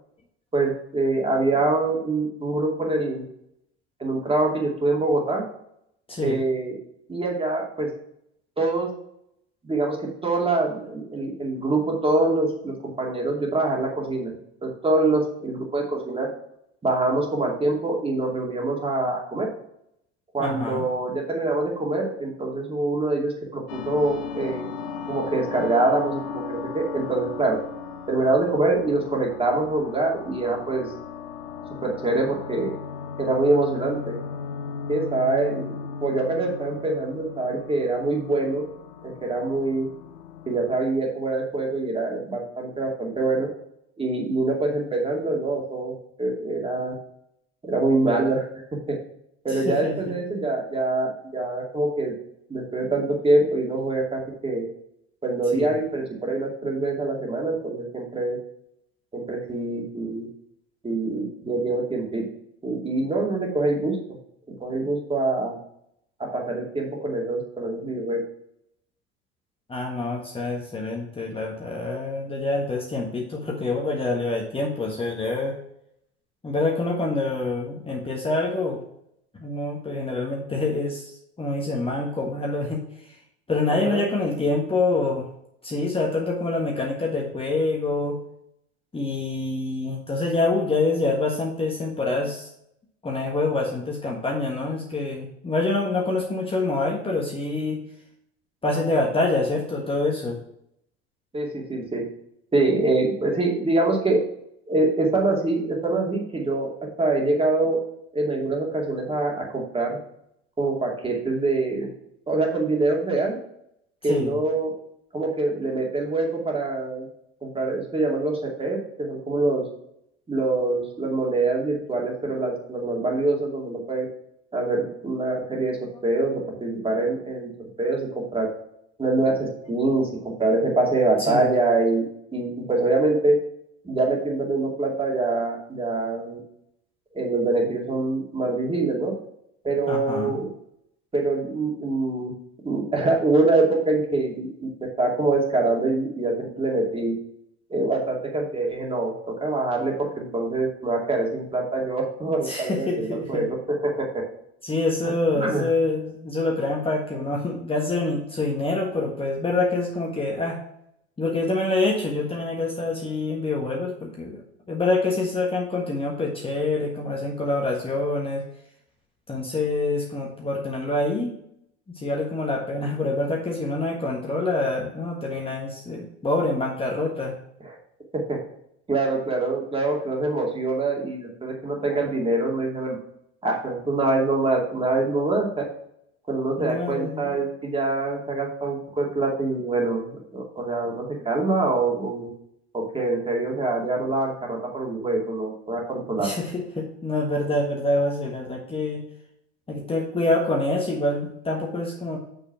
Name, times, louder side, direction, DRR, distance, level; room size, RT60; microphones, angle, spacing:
voice 1, 0.5-3.2 4.0-5.4 6.2-6.7 7.1-7.9 8.6-8.9 9.6-14.4 14.6-16.3 16.8-19.5 20.3-24.7 25.1-27.6 28.1-30.9 31.8-32.7 33.2-34.2 34.9-35.8 36.0-38.6 39.0-39.9 40.5-43.5 44.0-45.9 46.2-46.9 47.6-48.4 48.7-49.0 49.4-52.1 52.5-54.6 55.2-58.4 59.1-60.3 60.8-62.2 62.6-64.0 64.6-65.6 66.2-68.2 83.7-84.0 101.3-102.0 102.5-104.2 104.7-106.7 107.0-107.8 108.1-110.0 110.6-111.9 112.3-113.4 114.0-114.7 115.1-117.1 117.4-119.6 120.3-124.1 124.5-125.8 126.0-128.5 129.0-132.0 132.3-133.4 133.8-136.4 137.1-139.1 139.6-140.5 141.1-142.3 142.6-144.7 145.0-147.1 147.7-149.1 149.4-154.1 155.3-155.7 178.3-178.4 178.9-183.0 183.4-185.6 186.3-192.3 192.7-196.3, right 2 dB, 15° right, -1 dB, 2.5 m, -24 dB
voice 2, 6.1-6.4 20.4-20.8 49.5-50.2 55.5-55.7 69.7-75.6 76.4-78.8 79.4-83.2 83.5-85.2 85.6-88.2 88.9-92.5 93.0-97.8 98.6-100.4 114.0-114.4 131.2-131.5 139.9-140.4 152.3-153.4 154.6-160.6 161.2-164.4 164.7-168.4 169.3-171.4 171.9-177.3 186.6-187.4 196.2-199.0 199.7-202.2, left 2 dB, 15° left, -1 dB, 1.5 m, -26 dB
sound 1, 23.7-40.8, left 5 dB, 65° left, 1.0 m, -36 dB
6.6 x 5.5 x 5.8 m, 0.74 s
figure-of-eight pair, 70°, 32 cm